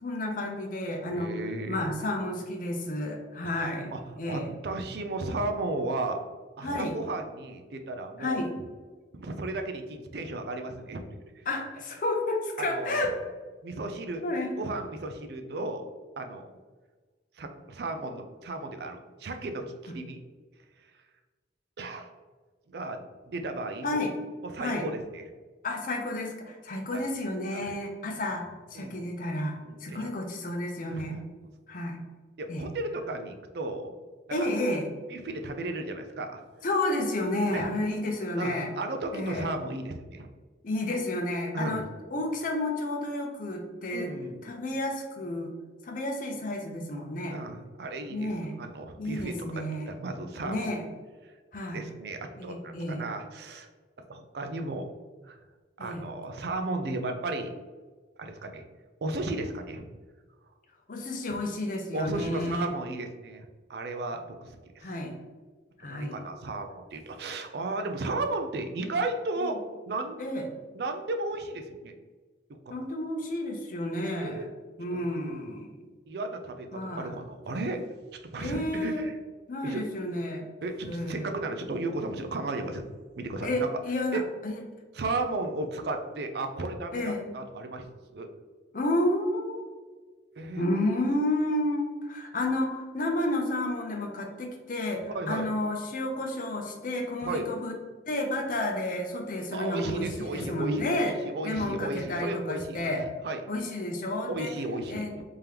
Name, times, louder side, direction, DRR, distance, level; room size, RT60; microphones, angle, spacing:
voice 1, 0.0-1.3 1.7-4.5 6.6-7.0 8.2-8.5 11.5-13.2 14.2-14.5 23.8-24.1 24.6-24.9 25.6-28.4 28.7-31.2 31.7-32.0 32.5-32.7 34.3-34.9 36.6-38.7 39.1-39.5 40.6-44.1 44.4-45.5 45.8-47.4 48.1-48.6 49.0-49.9 50.4-50.9 51.5-51.8 52.4-53.1 55.8-56.1 60.9-62.7 64.8-65.1 65.8-66.2 69.4-69.5 70.2-70.4 72.7-74.5 74.8-75.8 76.7-77.1 78.4-79.0 79.5-80.5 80.8-81.3 83.4-84.6 86.9-87.2 88.7-89.6 90.6-97.7 98.1-101.2 101.4-103.1 103.5-104.5 104.9-105.1, left 1 dB, 45° left, 2 dB, 0.6 m, -31 dB
voice 2, 1.1-1.8 3.6-4.0 4.3-6.3 6.6-8.4 9.1-11.0 12.7-13.0 13.6-14.2 14.6-15.8 16.2-16.5 17.4-20.2 21.8-22.1 22.7-24.1 24.4-25.2 26.9-27.0 27.5-27.7 28.7-29.0 29.6-30.1 30.9-31.0 32.4-33.9 34.4-34.5 35.1-36.4 37.5-37.6 38.4-40.3 41.5-41.8 43.9-44.4 47.3-48.3 48.6-50.6 51.7-53.7 54.1-54.9 55.2-55.4 55.8-57.5 58.2-58.6 59.0-59.9 61.9-64.9 65.9-69.6 69.9-70.2 70.7-71.9 72.7-72.8 74.2-74.5 74.9-75.0 76.1-77.8 78.1-79.2 79.6-79.8 80.6-82.8 83.2-83.7 84.1-84.2 84.9-87.8 88.1-88.3 90.3-90.7 95.1-95.5 97.2-97.5 99.5-103.0 103.2-103.4 104.3-105.2, right 2 dB, 60° right, 6 dB, 0.4 m, -34 dB
3.6 x 2.9 x 3.4 m, 1.4 s
head